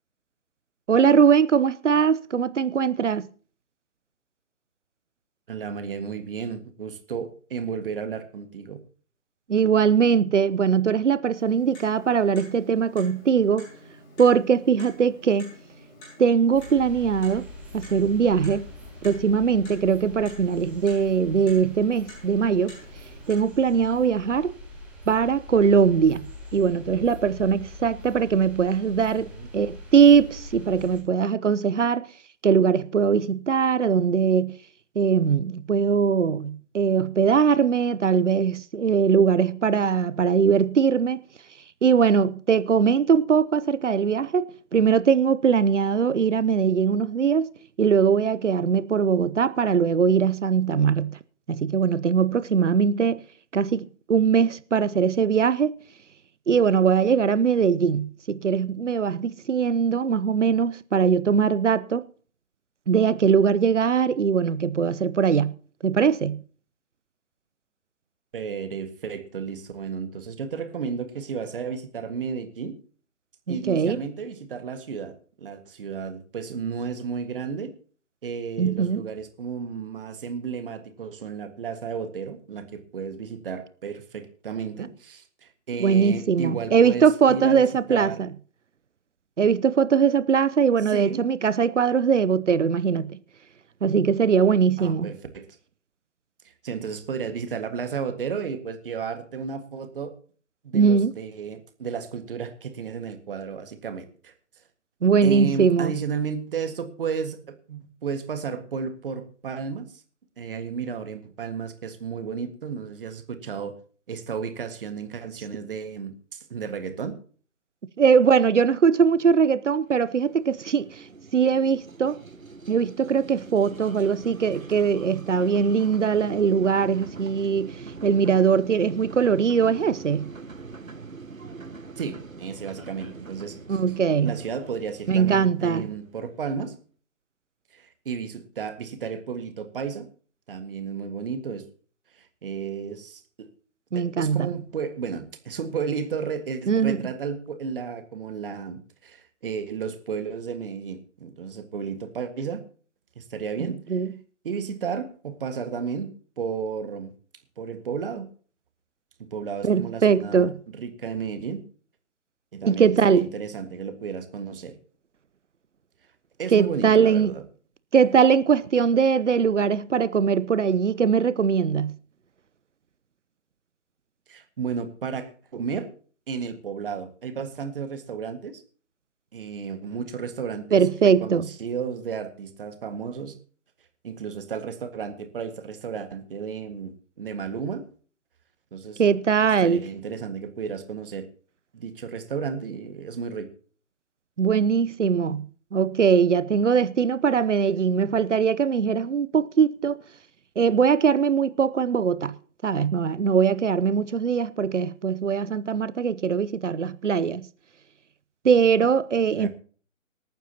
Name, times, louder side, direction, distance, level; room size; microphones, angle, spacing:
voice 1, 0.9-3.2 9.5-13.7 14.2-15.5 16.2-17.5 17.7-18.7 19.0-22.7 23.3-24.5 25.1-29.3 29.5-32.1 32.4-34.6 34.9-41.2 41.8-44.5 44.7-47.5 47.8-51.2 51.5-53.2 53.5-55.7 56.5-62.1 62.9-65.5 65.8-66.4 73.5-74.0 78.6-79.0 85.8-88.3 89.4-93.2 93.8-95.1 100.7-101.1 105.0-105.9 118.0-121.0 121.3-122.2 122.7-130.3 133.7-134.3 135.1-135.9 143.9-144.5 146.7-147.0 153.6-154.1 159.6-160.5 162.6-163.3 166.5-167.3 167.9-172.0 180.7-181.5 189.0-189.8 194.4-195.4 195.7-200.0 200.6-202.3 202.6-207.5 208.4-209.5, right 6 dB, 60° right, 0.8 m, -21 dB
voice 2, 5.5-8.8 29.2-29.5 68.3-72.7 73.5-75.1 75.4-77.7 78.2-88.2 90.9-91.3 94.8-95.5 96.6-100.1 100.6-104.3 105.2-109.9 110.4-113.7 114.1-117.2 132.0-133.8 134.2-136.8 137.7-140.1 140.5-141.6 142.2-143.5 144.0-152.6 153.2-153.8 154.4-157.1 157.6-158.3 159.2-161.6 162.5-164.7 166.4-167.4 174.3-175.9 176.3-178.6 179.3-183.4 184.0-187.9 188.7-189.0 189.6-191.3 191.7-193.5 209.3-209.5, right 6 dB, 40° right, 1.8 m, -33 dB
Clock, 11.3-23.3, left 1 dB, 20° left, 6.5 m, -49 dB
sound 1, 16.5-31.0, left 2 dB, 5° right, 3.9 m, -43 dB
sound 2, 119.9-136.6, right 4 dB, 80° right, 1.6 m, -43 dB
26.0 x 9.2 x 2.9 m
figure-of-eight pair, 135°, 40 cm